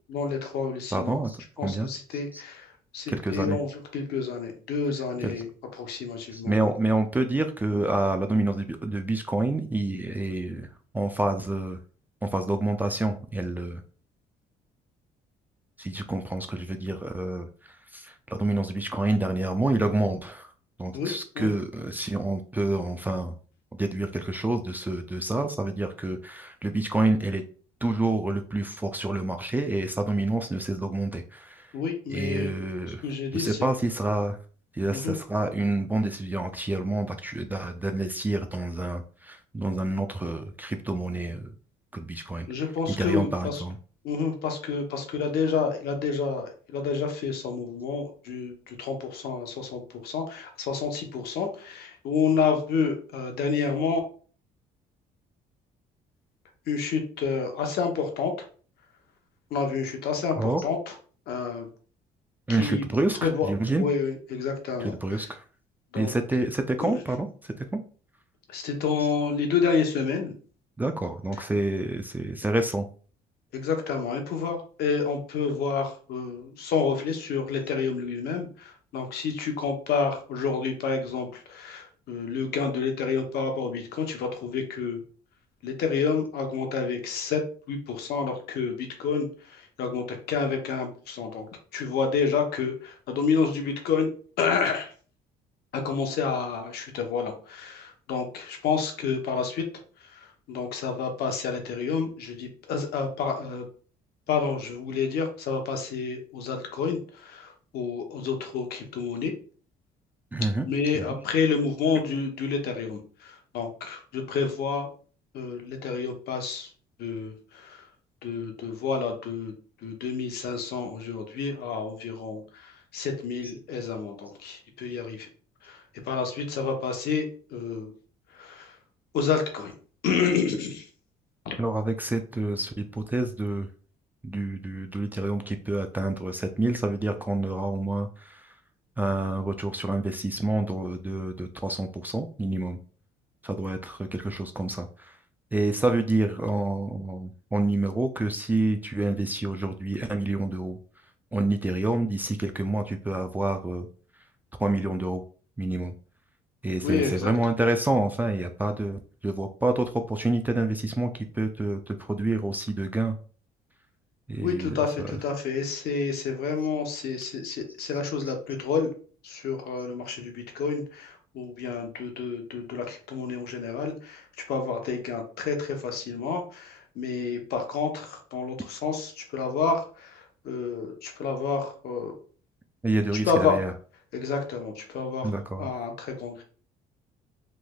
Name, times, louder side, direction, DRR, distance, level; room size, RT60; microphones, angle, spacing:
voice 1, 0.1-1.1 1.6-5.5 5.8-6.7 20.9-21.5 31.7-32.5 32.9-33.6 34.9-35.2 42.5-43.6 44.0-54.0 56.7-58.3 59.5-60.9 61.3-61.7 62.5-62.8 63.2-63.5 63.8-65.3 65.9-66.1 66.8-66.9 68.5-70.4 73.5-85.0 85.6-87.4 87.7-91.5 91.7-94.1 94.4-94.9 95.7-99.6 100.0-103.7 104.3-109.3 110.6-114.9 115.3-116.7 117.0-117.9 118.2-119.5 119.8-125.3 125.6-127.9 128.3-128.7 129.1-129.7 130.0-130.9 131.4-131.6 156.8-157.3 164.4-168.9 169.2-182.1 183.3-183.6 184.1-185.3 185.6-186.4, left 5 dB, 70° left, 4 dB, 0.8 m, -29 dB
voice 2, 0.9-2.4 3.1-3.6 5.1-5.4 6.3-10.7 10.9-11.8 12.2-13.8 15.8-20.5 20.8-23.3 23.8-27.4 27.8-31.7 32.1-33.1 33.3-34.4 34.7-41.5 41.9-43.8 60.4-60.7 62.5-63.8 64.8-65.4 66.0-67.8 69.0-69.1 70.8-72.9 110.3-110.7 110.9-111.2 123.4-123.5 131.6-133.7 134.2-138.5 139.0-142.8 143.4-145.2 145.5-150.8 151.3-153.9 154.6-155.2 155.6-155.9 156.6-163.2 164.3-165.2 166.2-166.3 167.9-168.0 168.3-168.4 182.8-183.7 185.2-185.7, right 2 dB, 10° right, 6 dB, 0.3 m, -28 dB
3.2 x 3.0 x 2.3 m, 0.41 s
cardioid pair, 110°, 17 cm